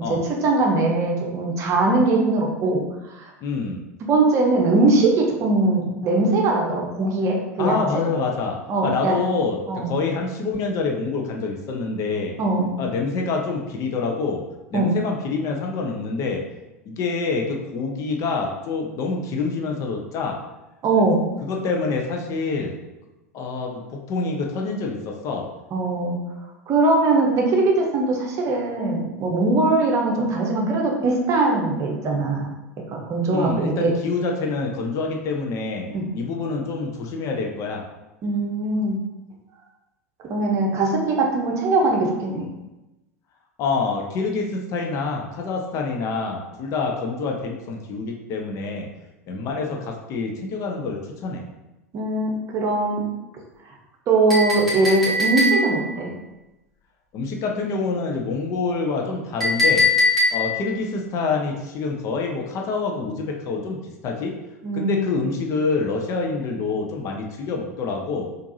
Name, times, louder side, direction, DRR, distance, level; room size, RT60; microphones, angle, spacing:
voice 1, 0.1-2.8 3.2-3.3 4.0-7.8 8.7-9.2 9.7-9.9 12.4-12.7 14.7-15.0 20.8-21.3 25.7-26.2 26.7-32.5 32.9-33.9 35.9-36.1 38.2-39.0 40.2-42.5 51.9-53.0 54.1-56.1 64.6-65.0, right 2 dB, 35° right, 0 dB, 0.8 m, -21 dB
voice 2, 3.4-3.8 7.6-12.3 12.8-14.4 14.7-16.4 16.8-20.4 21.0-21.1 21.4-22.7 23.3-25.5 33.3-35.9 36.1-37.8 43.6-48.9 49.3-51.4 57.1-59.9 60.3-63.8 64.0-64.3 64.7-68.3, left 4 dB, 40° left, 1 dB, 0.6 m, -26 dB
Chink clink, 54.3-55.9 59.4-60.7, left 2 dB, ahead, 1.5 m, -21 dB
4.5 x 2.6 x 2.7 m, 1.0 s
figure-of-eight pair, 85°, 8 cm